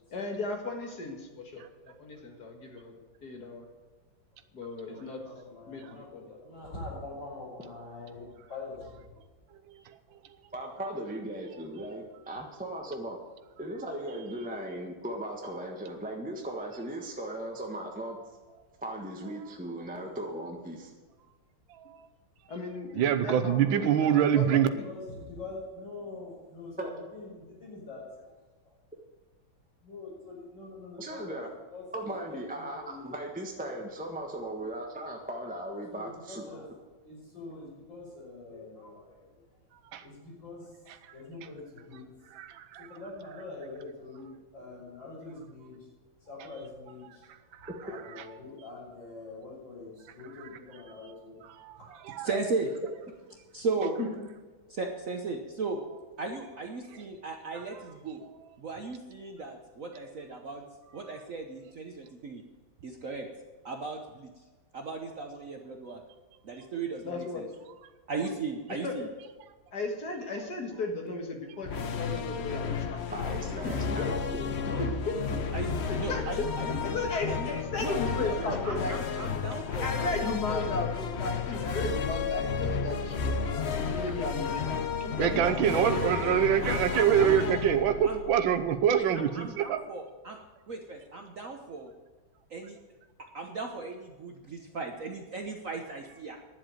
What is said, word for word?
And there are funny scenes for sure. There are funny scenes I'll give you, you know, but it's not made to be public. I'm proud of you guys too. Like, I'm so so Is this how you guys do now in Clubhouse conventions? Like this convention, this convention someone has not found his way to Naruto or One Piece. I mean, yeah, because the people who really bring. Because, because no, no. So the thing, the thing is that no, sorry, no, no, no, no. Sure, there. Don't mind me. Uh, by this time, somehow, someone will have found our way back to. It's so it's because uh, it's because there's nobody to do it. So for that matter, I get to um, Naruto is mage, Sakura is mage, and uh, and uh, what was Naruto become Naruto. Sensei, so Sensei, so are you are you seeing? I, I let it go, but are you seeing that what I said about what I said in twenty twenty-three is correct about Bleach, about this thousand year blood war, that the story does not make sense? Are you seeing? Are you seeing? I said I said the story does not make sense before the I said I read the manga. Wait, Kankin, what? Wait, wait, wait, what? What's wrong? What's wrong with you? Wait, first, I'm down for any. I'm down for any good Bleach fight. Any any fight I see.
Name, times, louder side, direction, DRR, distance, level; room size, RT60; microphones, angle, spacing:
voice 1, 0.1-1.6 2.0-3.0 3.2-3.6 4.5-5.2 5.7-6.3 22.5-24.6 67.0-67.4 68.8-68.9 69.7-73.0 73.6-74.1 74.7-75.4 75.9-76.2 76.8-78.9 79.7-85.7, left 3 dB, 50° left, 2 dB, 2.3 m, -35 dB
voice 2, 4.8-9.1 23.7-28.3 28.6-28.7 29.8-31.4 31.7-31.9 32.3-33.1 35.9-36.7 37.0-39.3 40.0-40.7 41.1-42.1 42.8-45.9 46.3-47.3 47.8-51.4, left 3 dB, 65° left, -5 dB, 6.1 m, -44 dB
voice 3, 10.5-13.2 13.6-18.2 18.8-20.9 26.8-26.9 31.0-31.5 31.9-36.4 53.8-53.9 73.1-74.9, right 1 dB, 5° right, 1 dB, 1.0 m, -37 dB
voice 4, 22.9-24.7 39.9-40.0 42.4-42.9 50.4-50.5 51.6-52.3 85.2-89.8, right 9 dB, 75° right, 9 dB, 1.6 m, -25 dB
voice 5, 52.1-52.8 53.5-53.9 54.7-55.8 56.2-58.2 58.6-60.6 60.9-62.4 62.8-63.3 63.6-64.4 64.7-66.0 66.4-67.5 68.1-69.1 75.5-77.5 77.8-80.7 85.0-86.3 86.6-87.6 88.0-88.2 88.9-90.4 90.7-91.9 92.5-92.8 93.3-96.4, right 3 dB, 50° right, 3 dB, 1.1 m, -36 dB
sound 1, 71.6-89.1, left 6 dB, 85° left, 0.5 m, -32 dB
11.0 x 7.8 x 8.9 m, 1.3 s
omnidirectional pair, 2.2 m